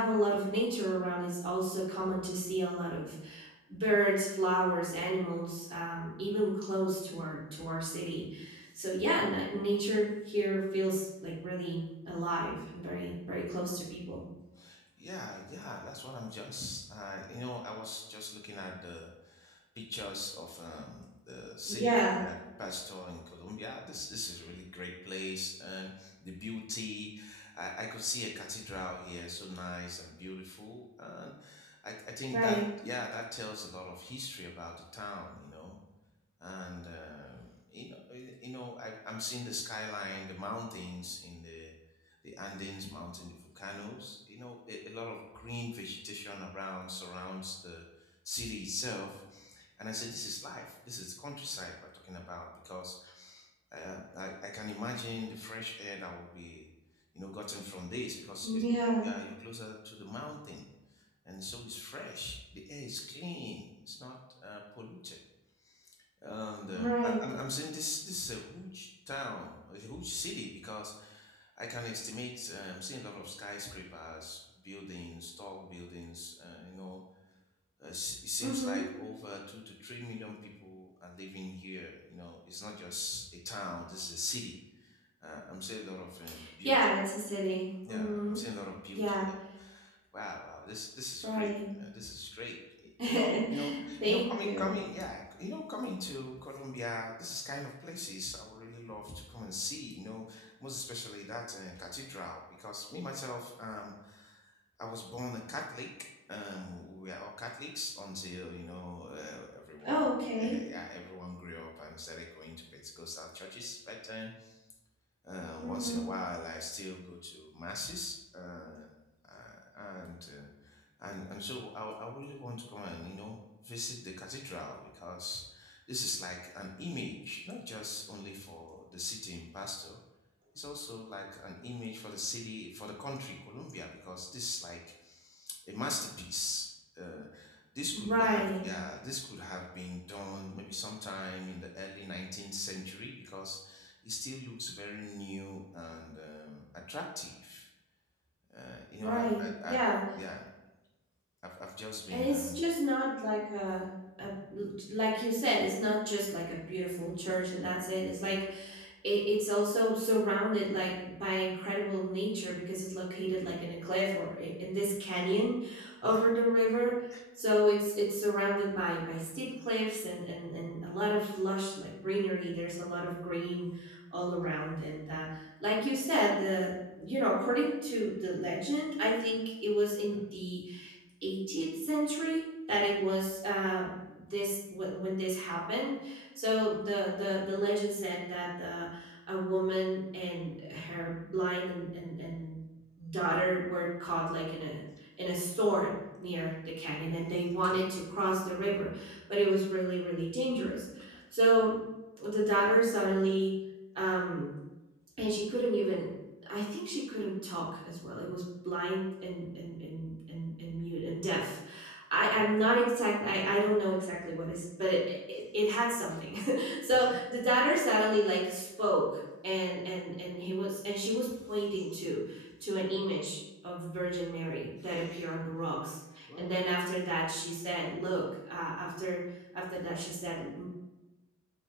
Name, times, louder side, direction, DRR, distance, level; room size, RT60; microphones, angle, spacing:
voice 1, 0.0-14.2 21.7-22.2 32.3-32.6 58.4-59.0 66.7-67.2 78.4-78.8 86.3-88.4 88.9-89.3 91.2-91.6 93.0-94.7 109.8-110.6 115.6-116.0 137.9-138.7 149.0-149.4 149.7-150.0 152.1-153.9 154.2-166.9 167.3-176.7 177.0-181.0 181.2-192.6 193.0-201.8 202.2-203.5 203.9-204.5 205.2-206.1 206.5-229.2 229.5-230.6, right 1 dB, 25° right, -6 dB, 0.9 m, -32 dB
voice 2, 14.5-32.6 32.8-35.8 36.4-41.7 42.0-56.7 57.1-58.6 59.0-60.6 60.9-64.2 64.4-65.2 65.6-77.0 77.8-86.7 87.9-91.5 91.8-92.6 92.8-104.5 104.8-105.9 106.3-110.1 110.3-114.6 115.2-118.9 119.3-123.4 123.6-130.0 130.5-136.7 136.9-147.7 148.5-149.8 150.1-150.4 151.6-152.6 166.0-166.2 167.1-167.2 180.1-180.3 197.6-197.9 200.6-200.7 201.0-201.2 217.1-217.2 224.8-225.3 226.1-226.6, left 2 dB, 15° left, 1 dB, 0.3 m, -42 dB
2.9 x 2.6 x 2.7 m, 1.0 s
head